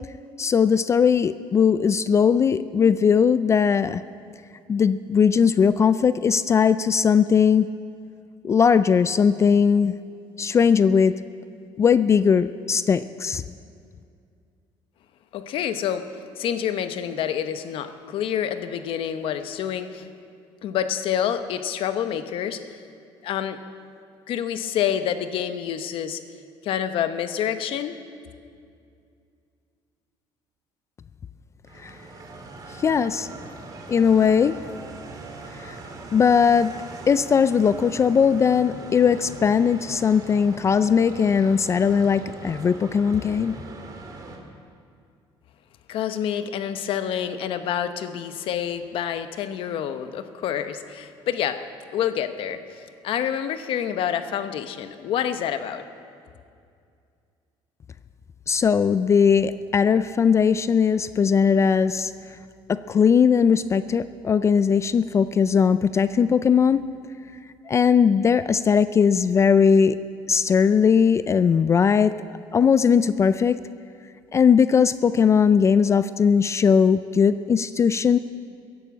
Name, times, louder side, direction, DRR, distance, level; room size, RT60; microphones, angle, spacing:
voice 1, 0.4-4.0 4.7-7.7 8.4-10.0 10.4-11.1 11.8-13.4 31.8-31.9 32.8-33.3 33.9-34.5 35.6-35.8 36.1-36.7 37.1-43.6 58.5-62.1 62.7-66.8 67.7-70.0 70.3-72.1 72.5-73.6 74.3-78.2, left 6 dB, 30° left, 14 dB, 0.3 m, -19 dB
voice 2, 15.3-20.0 20.6-22.8 23.2-23.6 24.3-26.2 26.6-28.0 45.9-51.6 51.9-55.8, left 9 dB, 65° left, 10 dB, 0.9 m, -28 dB
sound 1, 31.7-44.4, right 3 dB, 40° right, 2.1 m, -41 dB
15.5 x 11.0 x 7.4 m, 2.4 s
cardioid pair, 130°, 10 cm